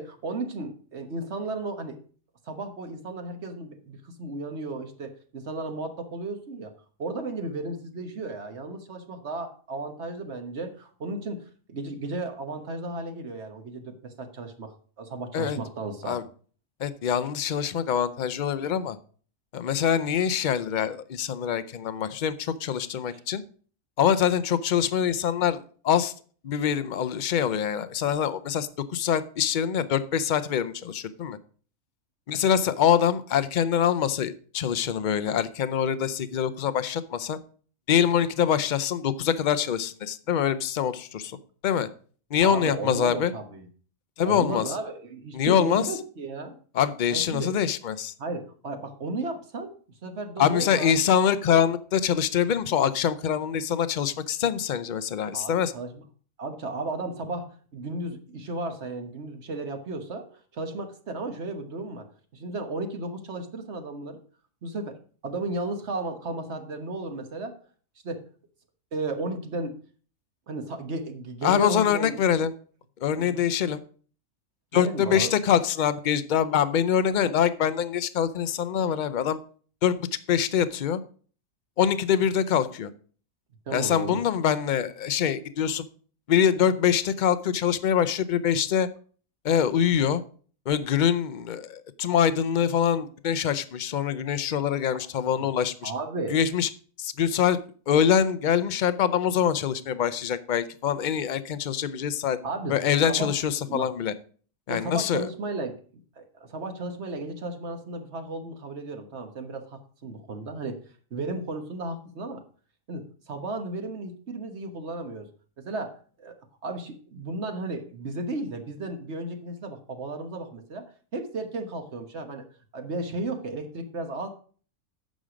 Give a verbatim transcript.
Onun için e, insanların o hani sabah boyu insanlar herkesin bir bir kısmı uyanıyor işte insanlarla muhatap oluyorsun ya orada bence bir verimsizleşiyor ya. Yalnız çalışmak daha avantajlı bence. Onun için gece, gece avantajlı hale geliyor yani o gece dört beş saat çalışmak sabah Evet. çalışmaktansa. Abi, evet yalnız çalışmak avantajlı olabilir ama ya mesela niye iş yerleri er- insanlar erkenden başlıyor? Hem çok çalıştırmak için ama zaten çok çalışmayan insanlar az bir verim al şey alıyor yani. Mesela, zaten- mesela dokuz saat iş yerinde ya dört beş saat verimli çalışıyor değil mi? Mesela sen- o adam erkenden almasa çalışanı böyle erkenden oraya da sekize dokuza başlatmasa diyelim on ikide başlatsın dokuza kadar çalışsın desin değil mi? Öyle bir sistem oluştursun değil mi? Niye onu Abi yapmaz olmaz abi? tabii. Tabii Olmaz olmaz. abi. Niye İşte olmaz? değişmez ki ya. Abi değişir nasıl Nasıl değişmez? Hayır. Hayır. Bak onu yapsan bu sefer de Abi oluyor mesela ki abi. insanları karanlıkta çalıştırabilir misin? O akşam karanlığında insanlar çalışmak ister mi sence mesela? Abi İstemez. çalışma. Abi, ça- abi adam sabah gündüz işi varsa yani gündüz bir şeyler yapıyorsa çalışmak ister ama şöyle bir durum var. Şimdi sen on iki dokuz çalıştırırsan adamları bu sefer adamın yalnız kalma, kalma saatleri ne olur mesela? İşte e, on ikiden hani sa- ge- ge- Abi gece o zaman örnek on ikiden verelim. Örneği değişelim. verelim mi Dörtte abi? beşte kalksın abi. Geç, daha, ben, beni örnek verin. Daha benden geç kalkan insanlar var abi. Adam dört buçuk beşte yatıyor. on ikide birde kalkıyor. Yani Tamam sen bunu da abi. mı benle şey gidiyorsun biri dört beşte kalkıyor çalışmaya başlıyor biri beşte e, uyuyor. Böyle günün e, tüm aydınlığı falan güneş açmış sonra güneş şuralara gelmiş tavanına ulaşmış. Abi Güneşmiş gün saat öğlen gelmiş abi adam o zaman çalışmaya başlayacak belki falan en iyi erken çalışabileceği saat abi böyle evden sabah çalışıyorsa falan bak bile. Ya Yani sabah nasıl çalışmayla sabah çalışmayla gece çalışma arasında bir fark olduğunu kabul ediyorum. Tamam sen biraz haklısın bu konuda. Hani verim konusunda haklısın ama hani sabahın verimini hiçbirimiz iyi kullanamıyoruz. Mesela e, abi şi- bundan hani bize değil de bizden bir önceki nesile bak babalarımıza bak mesela. Hepsi erken kalkıyormuş abi. Hani bir şey yok ya elektrik biraz az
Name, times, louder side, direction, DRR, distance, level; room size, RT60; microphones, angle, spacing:
voice 1, 0.0-2.0 2.5-6.7 7.0-11.4 11.7-14.7 15.0-16.2 23.1-23.2 42.4-43.7 44.2-46.6 47.1-47.5 48.2-49.7 50.0-51.0 51.5-51.6 55.3-56.0 56.4-60.3 60.5-62.1 62.3-64.2 64.6-65.0 65.2-67.5 68.0-68.2 68.9-69.8 70.5-72.2 73.2-73.5 74.7-75.3 83.7-84.2 95.4-95.5 95.8-96.4 102.4-102.8 103.1-103.4 103.7-103.9 104.7-105.7 106.2-110.8 111.1-112.4 112.9-115.3 115.6-115.9 116.2-116.4 116.6-120.8 121.1-122.4 122.7-124.3, right 2 dB, 55° right, 6 dB, 1.5 m, -34 dB
voice 2, 16.8-19.0 19.5-23.4 24.0-26.1 26.4-31.4 32.3-37.4 37.9-41.4 41.6-41.9 42.3-43.3 44.2-44.6 45.3-45.9 46.7-48.1 50.4-55.7 71.4-72.5 73.0-73.8 74.7-79.4 79.8-81.0 81.8-82.9 83.7-85.8 86.3-88.9 89.4-90.2 90.7-95.9 96.3-96.7 97.0-97.6 97.9-102.4 102.7-104.1 104.7-105.3, left 8 dB, 50° left, 14 dB, 0.6 m, -24 dB
9.1 x 6.4 x 5.0 m, 0.42 s
omnidirectional pair, 1.4 m